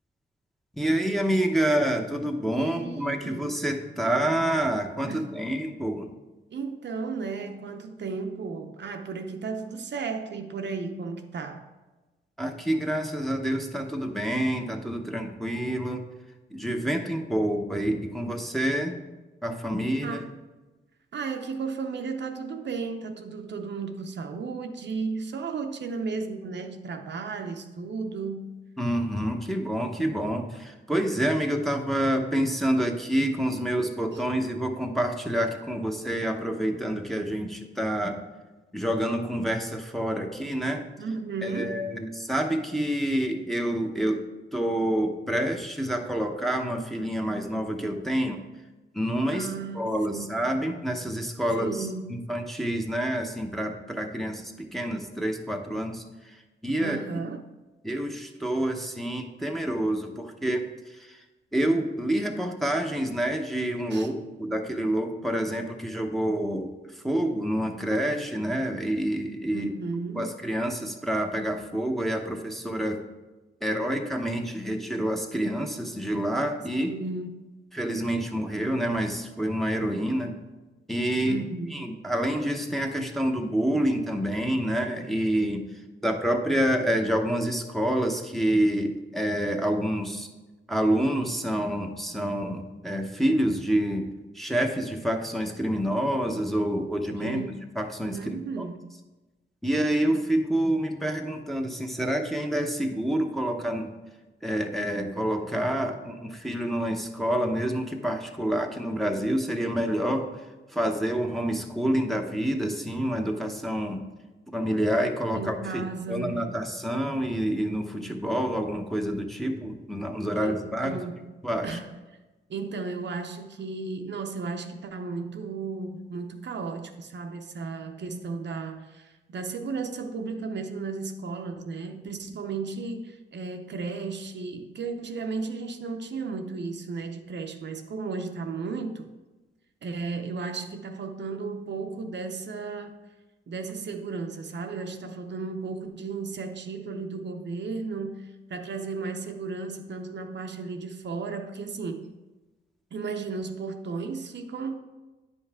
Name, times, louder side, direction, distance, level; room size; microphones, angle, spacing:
voice 1, 0.8-6.1 12.4-16.1 16.5-19.0 19.4-20.2 28.8-38.2 38.7-40.9 41.4-44.2 44.5-48.4 48.9-57.2 57.8-61.2 61.5-69.7 70.1-73.0 73.6-76.9 77.7-80.4 80.9-81.4 81.7-90.3 90.7-94.1 94.3-97.4 97.8-98.4 99.6-103.9 104.4-114.0 114.5-121.1 121.4-121.8, right 1 dB, ahead, 0.8 m, -28 dB
voice 2, 2.6-3.6 5.1-5.4 6.5-11.7 20.0-20.3 21.1-28.6 41.0-41.8 49.3-50.4 51.6-52.2 56.8-57.4 63.9-64.1 69.5-70.3 76.9-77.5 81.2-81.7 97.2-97.7 98.1-98.9 115.3-116.5 120.4-121.3 121.6-121.9 122.5-139.1 139.8-143.0 143.5-152.1 152.9-154.7, right 4 dB, 65° right, 0.6 m, -34 dB
9.6 x 5.5 x 3.5 m
cardioid pair, 100°, 20 cm